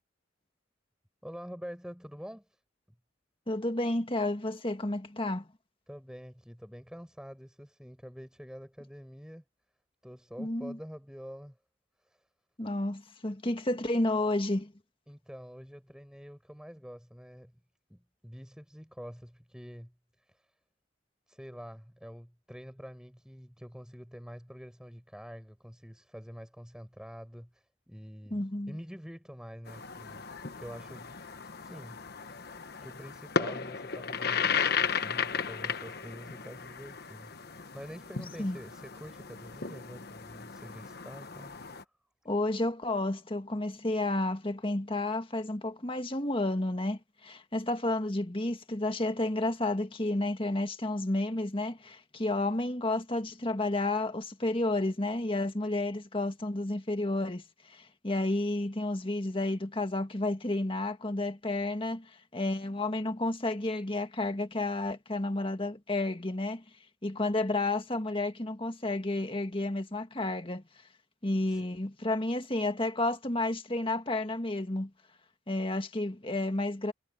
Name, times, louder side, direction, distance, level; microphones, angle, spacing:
voice 1, 1.2-2.5 5.9-9.4 10.0-11.6 12.0-12.2 15.1-17.5 17.9-19.9 20.3-20.5 21.3-28.4 28.7-30.2 30.6-31.1 31.6-32.0 32.3-32.5 32.8-41.9 71.5-71.7, equal, 5° right, 7.8 m, -47 dB
voice 2, 3.5-5.5 10.4-10.8 12.6-14.7 28.3-28.8 38.4-38.6 42.3-66.6 67.0-70.6 71.2-74.9 75.5-76.9, left 2 dB, 25° left, 1.8 m, -31 dB
sound 1, 29.7-41.8, left 6 dB, 55° left, 1.2 m, -35 dB
head